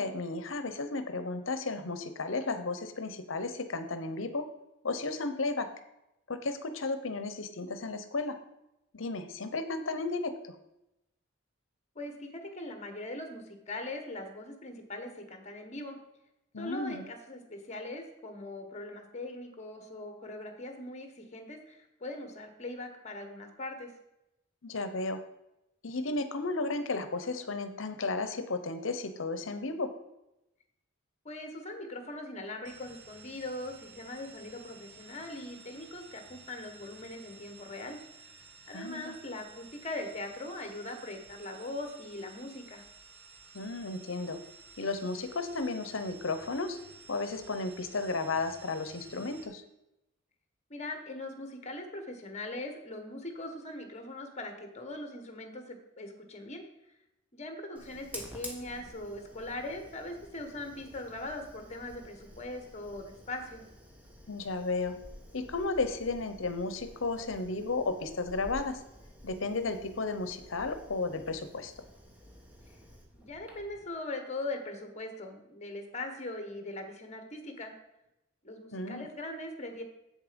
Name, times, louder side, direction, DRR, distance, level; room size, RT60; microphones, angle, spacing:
voice 1, 0.0-4.5 4.8-5.7 6.3-8.4 8.9-10.6 16.5-17.0 24.6-25.2 25.8-29.9 38.7-39.1 43.5-44.4 44.8-46.8 47.1-49.6 64.3-65.0 65.3-68.8 69.2-71.7 78.7-79.1, left 3 dB, 70° left, 10 dB, 0.9 m, -34 dB
voice 2, 11.9-16.0 16.6-23.9 31.2-38.0 38.7-42.8 50.7-56.6 57.3-63.6 73.1-77.7 78.4-79.8, left 2 dB, 35° left, 6 dB, 1.4 m, -41 dB
sound 1, 32.6-49.5, right 4 dB, 60° right, 1.4 m, -54 dB
Fire, 57.8-73.9, equal, 10° right, 1.4 m, -51 dB
7.8 x 7.4 x 5.2 m, 0.88 s
head